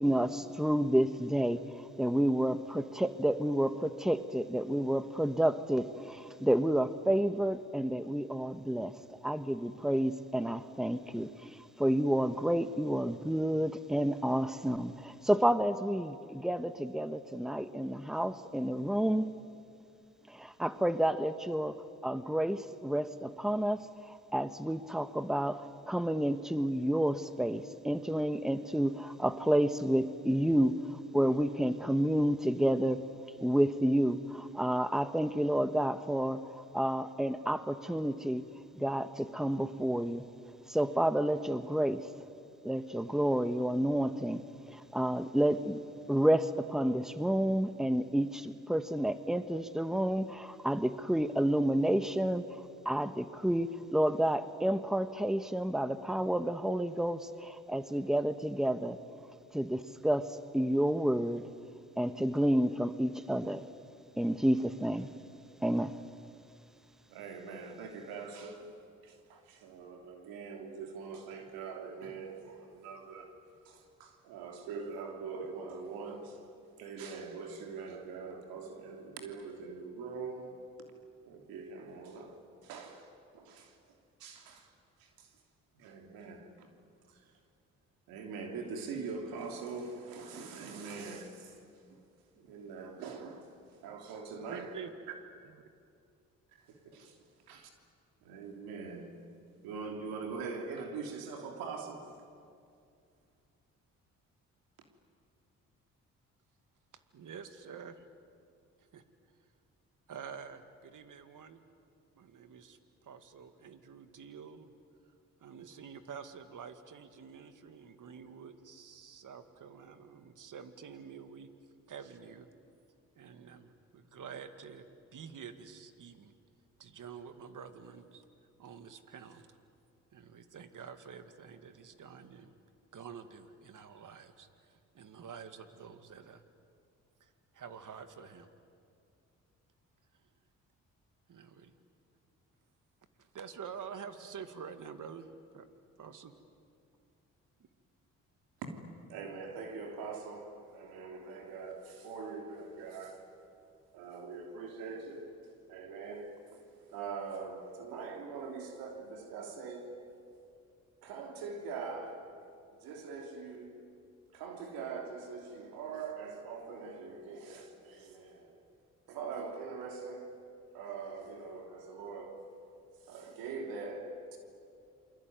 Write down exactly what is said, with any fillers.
us through this day, that we were protect, that we were protected, that we were productive, that we are favored, and that we are blessed. I give you praise and I thank you, for you are great, you are good and awesome. So, Father, as we gather together tonight in the house, in the room, I pray, God, let your uh, grace rest upon us as we talk about coming into your space, entering into a place with you where we can commune together with you. Uh, I thank you, Lord God, for uh, an opportunity, God, to come before you. So, Father, let your grace, let your glory, your anointing, uh, let rest upon this room and each person that enters the room. I decree illumination. I decree, Lord God, impartation by the power of the Holy Ghost as we gather together to discuss your word and to glean from each other. In Jesus' name, amen. Amen. Thank you, Pastor. Uh, again, we just want to thank God, amen, for another uh, spiritual outlook one oh one. Amen. Bless you, man of God. Apostle Anthony Gill is in the room. We'll give him one. Amen. Amen. Good to see you, Apostle. Amen. In the house on tonight. Amen. You want, you want to go ahead and introduce yourself, Apostle? Yes, sir. uh, good evening, everyone. My name is Apostle Andrew Deal. I'm the senior pastor of Life Changing Ministry in Greenwood, South Carolina, on seventeen Millway Avenue. And um, we're glad to be here this evening to join with my brethren on this panel. And we thank God for everything that he's done and gonna do in our lives and the lives of those that are, have a heart for him. You know, we, that's what I have to say for right now, brother. Awesome. Amen. Thank you, Apostle. Amen. We thank God for you, God. Uh, we appreciate you. Amen. Uh, tonight we're going to be discussing come to God just as you come to God just as you are, as often as you can. Amen. I thought that was interesting. Uh, you know, as the Lord uh, gave that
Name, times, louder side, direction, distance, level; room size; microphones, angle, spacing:
voice 1, 0.0-8.9 9.2-19.3 20.3-21.7 22.0-33.0 33.4-38.4 38.8-40.2 40.7-42.1 42.6-44.4 44.7-45.8 46.1-52.4 52.8-59.0 59.5-61.4 62.0-63.7 64.2-65.1 65.6-65.9, right 1 dB, ahead, 1.4 m, -30 dB
voice 2, 67.1-68.7 69.0-73.4 73.6-76.4 76.8-80.6 81.3-83.8 84.2-84.7 85.0-85.3 85.7-86.7 87.1-87.2 88.1-91.6 92.4-93.5 93.8-94.8 96.5-97.2 97.5-97.7 98.2-99.2 99.6-102.3 148.6-148.7 149.1-153.3 153.9-155.4 155.7-156.6 156.9-160.0 161.0-162.4 162.8-163.8 164.3-168.6 169.1-170.4 170.7-172.6 173.0-174.4, right 5 dB, 90° right, 3.1 m, -43 dB
voice 3, 94.5-94.9 95.4-95.6 107.1-108.1 108.8-109.0 110.1-111.6 112.1-114.7 115.4-121.5 121.9-122.5 123.2-124.9 125.1-126.3 126.8-128.3 128.6-129.5 130.1-132.5 132.9-136.4 137.2-138.5 141.3-141.7 143.2-145.7 146.0-146.4, right 7 dB, 60° right, 2.2 m, -48 dB
28.5 x 22.0 x 9.5 m
supercardioid pair, 50°, 35 cm